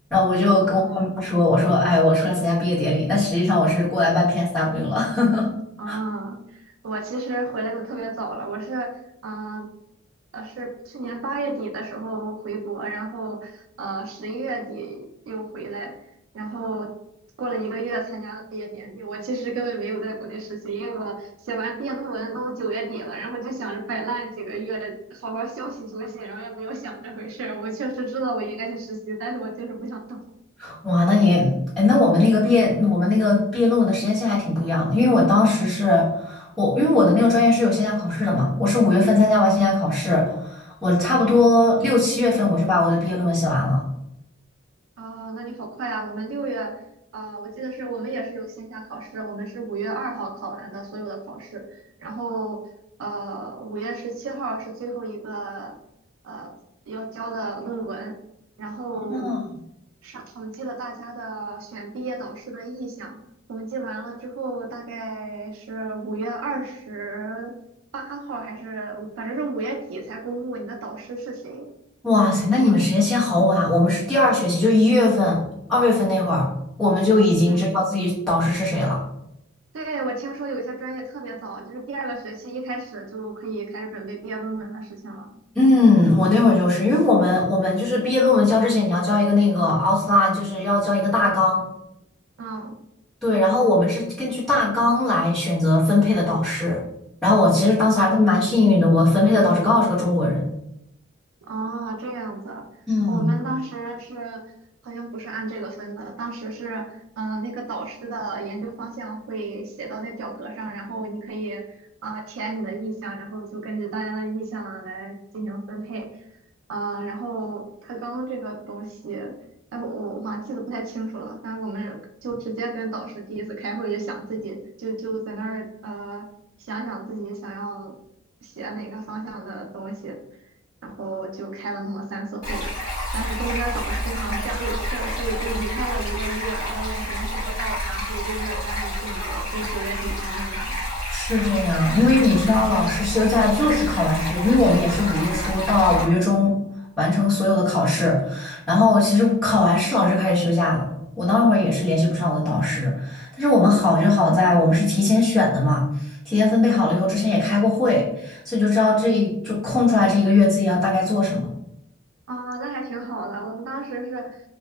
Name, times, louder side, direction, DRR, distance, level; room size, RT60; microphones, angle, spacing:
voice 1, 0.1-5.5 5.9-6.0 30.6-43.8 59.1-59.4 72.0-75.4 75.7-76.5 76.8-79.0 85.5-91.6 93.2-96.8 97.2-100.5 102.9-103.3 141.1-146.6 147.0-150.9 151.2-161.5, left 2 dB, ahead, -10 dB, 0.9 m, -19 dB
voice 2, 0.6-1.1 5.8-9.7 10.3-15.9 16.3-16.9 17.4-30.2 45.0-46.8 47.1-52.6 53.0-55.8 56.2-56.5 56.9-58.2 58.6-59.4 60.0-63.2 63.5-67.5 67.9-71.7 77.5-77.6 79.7-85.3 92.4-92.7 97.9-98.0 101.5-102.6 103.1-104.4 104.8-111.6 112.0-116.3 116.7-119.3 119.7-126.3 126.6-127.9 128.4-130.2 130.8-132.7 133.1-140.7 162.3-164.4, right 3 dB, 85° right, 4 dB, 0.4 m, -32 dB
Stream, 132.4-146.0, equal, 40° left, 1.4 m, -28 dB
2.7 x 2.1 x 2.2 m, 0.79 s
head